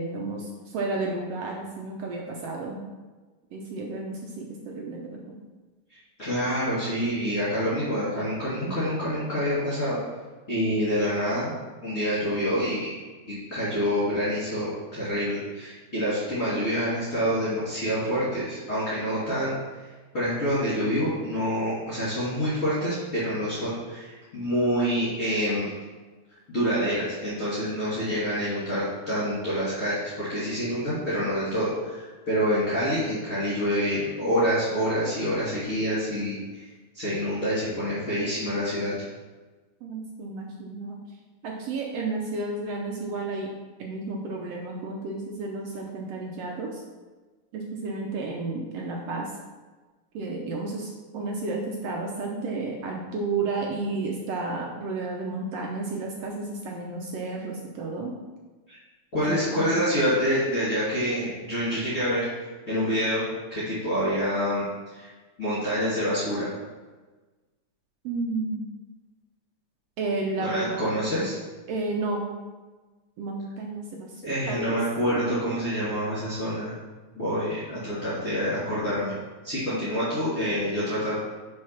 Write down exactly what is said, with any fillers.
como fuera de lugar, así nunca había pasado. Y sí, eso sí que es terrible, de verdad. Claro, sí, y acá lo mismo, acá nunca, nunca, nunca, nunca había pasado. Y de la nada, un día llovió y, y cayó granizo terrible. Y las últimas lluvias han estado demasiado fuertes, aunque no tan, por ejemplo, donde yo vivo, no, o sea, son muy fuertes, pero no son muy em, duraderas, entonces no se llegan a inundar tanto las calles, porque sí se inundan, pero no del todo. Pero en Cali, en Cali llueve horas, horas y horas seguidas y se inunda y se pone feísima la ciudad. No se imagino. Aquí en las ciudades grandes igual hay el mismo problema, como tú dices, de los alcantarillados, especialmente en, en La Paz, que digamos es una ciudad que está a bastante altura y está rodeada de montañas y las casas están en los cerros y todo. ¿Cuál es, cuál es la Entonces, ciudad de, de allá que yo, yo llegué a ver en un video que tipo había montañas de basura? mm, eh, ¿No la la, conoces? eh, no, montañas de basura, Eh, tal no me vez. acuerdo cómo se llamaba esa zona. Voy a tratar de acordarme. Sí, continúa tú, eh, yo tratar.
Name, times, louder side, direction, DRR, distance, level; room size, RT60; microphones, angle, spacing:
voice 1, 0.0-2.8 3.5-5.4 39.8-41.0 41.4-43.5 43.8-46.8 47.5-49.3 50.1-58.2 59.2-59.8 68.0-68.6 70.0-70.9 71.7-72.3 73.2-75.4, right 3 dB, 75° right, 0 dB, 1.5 m, -32 dB
voice 2, 5.9-10.0 10.5-11.5 11.8-13.0 13.3-19.5 20.1-25.7 26.5-36.6 36.9-38.9 58.7-58.8 59.1-62.3 62.7-63.2 63.5-65.1 65.4-66.5 70.4-71.3 74.2-76.7 77.1-79.1 79.4-81.2, equal, 25° left, -12 dB, 2.5 m, -27 dB
6.4 x 4.5 x 5.8 m, 1.3 s
omnidirectional pair, 3.5 m